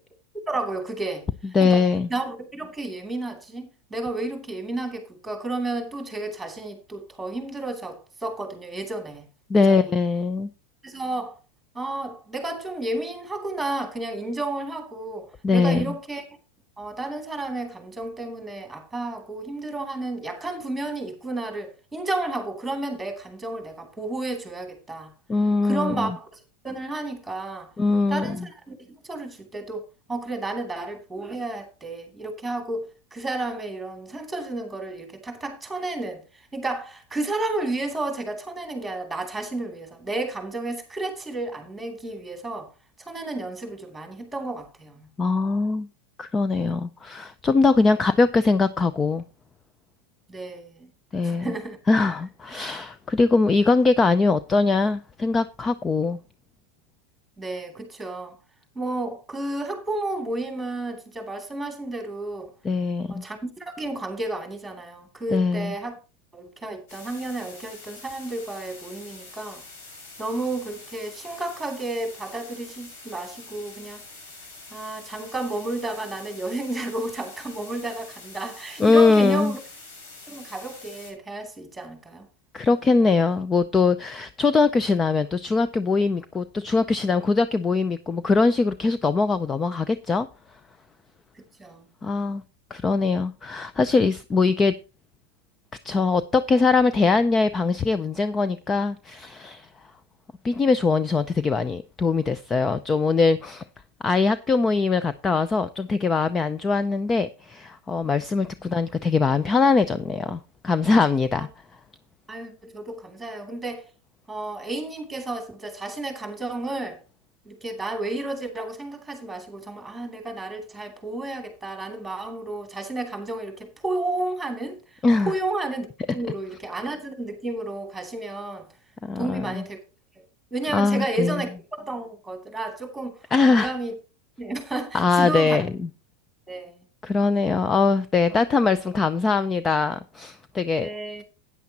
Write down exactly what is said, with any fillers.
더라고요, 그게. 그러니까 네. '나 왜 이렇게 예민하지? 내가 왜 이렇게 예민하게 굴까?' 그러면 또 제 자신이 또 더 힘들어졌었거든요, 예전에. 저는. 네. 그래서 '아 내가 좀 예민하구나.' 그냥 인정을 하고 '내가 네. 이렇게 어 다른 사람의 감정 때문에 아파하고 힘들어하는 약한 부면이 있구나.'를 인정을 하고 '그러면 내 감정을 내가 보호해 줘야겠다.' 그런 음. 마음으로 접근을 하니까 다른 음. 사람이 상처를 줄 때도 '어 그래 나는 나를 보호해야 돼.' 이렇게 하고 그 사람의 이런 상처 주는 거를 이렇게 탁탁 쳐내는 그러니까 그 사람을 위해서 제가 쳐내는 게 아니라 나 자신을 위해서 내 감정에 스크래치를 안 내기 위해서 쳐내는 연습을 좀 많이 했던 것 같아요. 아 그러네요. 좀 더 그냥 가볍게 생각하고. 네. 네. 그리고 뭐 '이 관계가 아니면 어떠냐.' 생각하고. 네 그쵸. 뭐 그 학부모 모임은 진짜 말씀하신 대로 어 네. 장기적인 관계가 아니잖아요. 그때 네. 학 얽혀 있던 학년에 얽혀 있던 사람들과의 모임이니까 너무 그렇게 심각하게 받아들이시지 마시고 그냥 '아 잠깐 머물다가 나는 여행자로 잠깐 머물다가 간다.' 이런 음. 개념으로 좀 가볍게 대할 수 있지 않을까요? 그렇겠네요. 뭐 또 초등학교 지나면 또 중학교 모임 있고 또 중학교 지나면 고등학교 모임 있고 뭐 그런 식으로 계속 넘어가고 넘어가겠죠? 그쵸. 아 그러네요. 사실 이 뭐 이게 그쵸. 어떻게 사람을 대하느냐의 방식의 문제인 거니까 B님의 조언이 저한테 되게 많이 도움이 됐어요. 좀 오늘 아이 학교 모임을 갔다 와서 좀 되게 마음이 안 좋았는데 어, 말씀을 듣고 나니까 되게 마음 편안해졌네요. 감사합니다. 아유 저도 감사해요. 근데 어 A님께서 진짜 자신의 감정을 이렇게 '나 왜 이러지?'라고 생각하지 마시고 정말 '아 내가 나를 잘 보호해야겠다.'라는 마음으로 자신의 감정을 이렇게 포옹하는 포용하는 느낌으로 이렇게 안아주는 느낌으로 가시면 도움이 많이 아, 될 것 같아요. 왜냐하면 아, 제가 네. 예전에 겪었던 거라 쪼끔 공감이 돼요. 아, 지금 봐 네. 네. 그러네요. 어, 네. 따뜻한 말씀 감사합니다. 되게 네.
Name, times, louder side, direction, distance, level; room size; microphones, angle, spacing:
voice 1, 0.5-1.2 1.6-1.8 2.1-9.3 9.7-9.9 10.8-11.4 11.7-16.2 16.8-25.1 25.6-27.7 28.1-28.7 29.0-36.2 36.5-42.7 43.0-45.1 50.3-50.9 51.2-51.8 57.4-58.3 58.7-62.5 63.1-65.9 66.3-69.6 70.2-74.0 74.7-79.6 80.3-82.3 91.6-91.9 112.3-113.8 114.3-117.0 117.4-124.8 125.3-125.9 126.1-128.7 129.2-129.8 130.2-130.3 130.5-131.5 131.8-133.2 133.5-133.9 134.4-135.6 136.5-136.8 140.8-141.2, right 2 dB, 5° right, 2.7 m, -32 dB
voice 2, 1.5-2.1 9.5-10.5 15.4-15.9 25.3-26.1 27.8-28.5 45.2-45.9 46.2-49.2 51.1-51.5 51.9-56.2 62.6-63.2 65.3-65.8 78.8-79.5 82.5-90.3 92.0-92.4 92.7-94.7 95.8-99.7 100.4-103.6 104.0-111.5 125.0-125.3 129.0-129.6 130.7-131.4 133.3-133.7 134.9-135.9 137.0-140.9, left 4 dB, 15° left, 0.4 m, -22 dB
sound 1, 66.9-81.1, left 3 dB, 65° left, 6.8 m, -45 dB
13.0 x 9.5 x 2.9 m
supercardioid pair, 140°, 0 cm